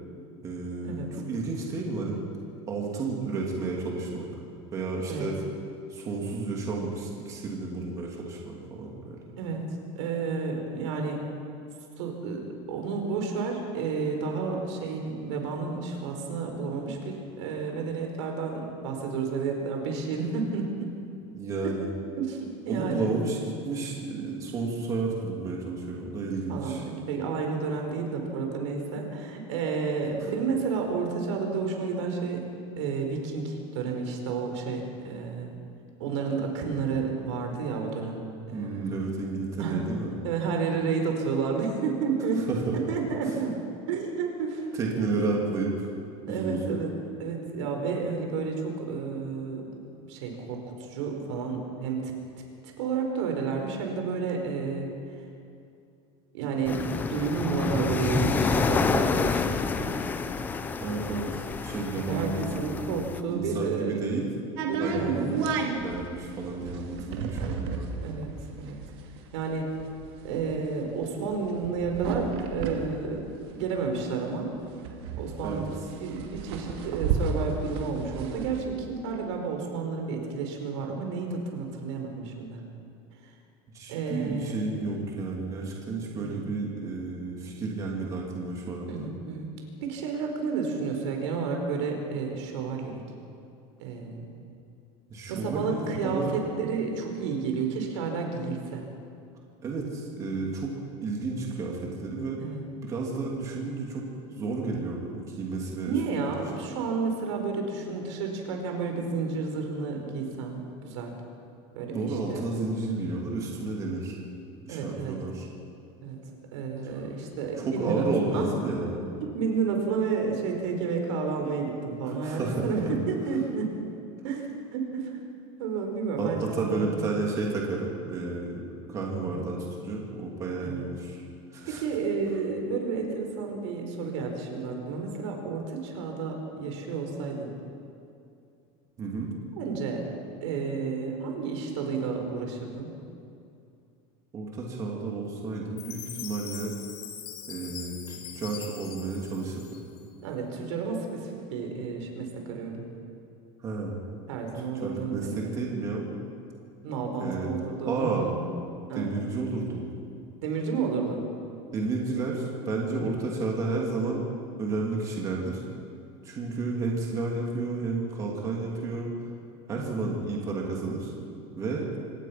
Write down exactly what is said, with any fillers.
Ee, Evet. ilginç değil mi? Hani altın üretmeye çalışmak veya işte Evet. sonsuz yaşam iksirini bulmaya çalışmak falan böyle. Evet. Ee, yani su- e, onu boş ver. Ee, daha şeyin vebanın şifasını bulamamış bir e, medeniyetlerden bahsediyoruz. Medeniyetler beşiğin. Yani onu Yani bulamamış gitmiş e, sonsuz hayat bulmaya çalışıyor. O da falan ilginç. pek aynı dönem değil de bu arada neyse. Ee, benim mesela Orta Çağ'da bir de hoşuma giden şey e, Viking dönemi işte o şey e, onların akınları vardı ya o dönem. Hmm, evet, İngiltere'ye değil mi? Evet, her yere raid atıyorlardı. Tekneleri atlayıp uzun Evet evet uzun. evet ya ve hani böyle çok e, şey korkutucu falan hem tip, tip, tip olarak da öylelermiş hem de böyle e, yani duydum bu arada öyle dediklerini. Evet, evet, şey zamanında Herkesin korktuğu bir insan gibi e, değil, hayvan Adam gibi var. davranıyormuş falan diye anlatılmış onlara. evet evet yani e, Osmanlı'ya kadar e, gelememişler ama Osmanlı'da Evet. bir, bir çeşit e, survival durumu olmuş orada. Gerçi Vikinglerle galiba Osmanlıların bir etkileşimi var ama neydi tam hatırlayamadım şimdi. Hiçbir şey E, yok yani. Gerçekten hiç böyle bir e, fikir gelmedi aklıma şu Hı anda. hı, hı hı. Peki şeyler hakkında ne düşünüyorsun ya genel olarak böyle e, şövalyelik? E, Mesela bana Şövalyelik bana, kıyafetleri çok iyi geliyor. Keşke hala giyilse. evet, e, çok ilginç kıyafetleri ve Evet. biraz da düşününce çok zor geliyor bana giymesi ve Niye ya? sürdürüş. Şu an mesela böyle düşün dışarı çıkarken böyle bir zincir zırhını giysen güzel. Böyle bir Doğru, işte. altına zincir giyiyorlar, üstüne demir Evet evet. çarpıyorlar. Evet. Ee, işte Çok bindin ağır atına. olmaz mı ya? Bindin atına ve şey T K V kahve almaya gittin falan. Hayal etsene. Ben bilmiyorum A- bence Ata böyle bir tatlı. tane şey takarım. E, kahve bardağı tutacağım. O bayağı iyi Evet. olur. Peki e, böyle bir enteresan bir soru geldi şimdi aklıma. Mesela orta çağda yaşıyor olsaydın Hı hı. bence e, hangi iş dalıyla uğraşırdın? Orta çağda olsaydım büyük ihtimalle e, tüccar olmaya çalışırdım. Evet tüccar ama spesifik bir e, ş- meslek arıyorum. Ha, Terzi mi tüccarlık olurdu? meslek değil mi ya? Nalbant mı E, olurdu? aa, Ha. demirci olurdum. Demirci mi olurdun? Demirciler bence orta çağda her zaman önemli kişilerdir. Çünkü hem silah yapıyor hem kalkan yapıyor. Her zaman iyi para kazanır ve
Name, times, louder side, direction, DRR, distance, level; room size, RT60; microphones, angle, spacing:
voice 1, 0.4-2.2 2.7-4.3 4.7-5.4 5.9-9.2 21.3-21.9 22.7-26.9 38.5-40.1 42.5-42.8 44.8-45.9 46.3-46.8 60.8-64.3 64.8-67.9 75.4-75.7 83.7-89.1 95.1-96.4 99.6-102.4 102.8-104.1 104.4-106.3 111.9-114.2 114.7-115.5 116.9-117.0 117.6-119.0 122.2-122.9 126.2-131.2 131.5-131.8 139.0-139.4 144.3-146.7 147.5-149.9 153.6-154.0 154.8-156.1 157.2-157.5 157.9-158.3 158.9-159.9 161.7-164.3 164.6-165.6 166.2-169.1 169.7-171.1 171.6-171.9, right 3 dB, 20° right, -1 dB, 2.9 m, -31 dB
voice 2, 9.9-11.2 12.0-20.9 22.2-23.1 26.5-32.5 32.8-35.5 36.0-38.9 39.6-39.9 40.2-42.4 42.7-43.5 43.9-44.7 46.2-46.9 47.2-49.7 50.1-52.1 52.8-54.9 56.3-59.9 62.0-64.0 64.7-65.4 68.0-68.3 68.6-68.8 69.3-69.7 70.2-73.2 73.5-74.8 75.2-75.7 76.0-82.6 83.2-83.3 83.9-84.7 85.9-86.5 88.9-89.6 89.8-93.0 93.8-94.3 95.3-98.9 102.4-102.6 105.9-111.1 111.7-112.4 114.7-115.2 116.0-116.2 116.5-118.9 119.2-123.7 124.2-125.2 125.6-127.2 129.2-129.4 130.6-130.8 131.6-137.5 139.5-140.1 140.4-142.9 150.2-152.8 154.3-155.7 156.8-158.4 158.9-159.1 160.4-161.3 162.1-162.2 169.7-169.9 171.7-171.9, right 5 dB, 80° right, 3 dB, 4.7 m, -31 dB
sound 1, 56.7-63.2, left 5 dB, 10° left, 0.6 m, -28 dB
sound 2, 64.6-74.1 74.4-74.5 74.7-78.6, right 5 dB, 65° right, 2.7 m, -33 dB
Chime, 145.8-150.1, left 9 dB, 65° left, 2.4 m, -42 dB
25.5 x 18.0 x 6.0 m, 2.5 s
cardioid pair, 180°, 15 cm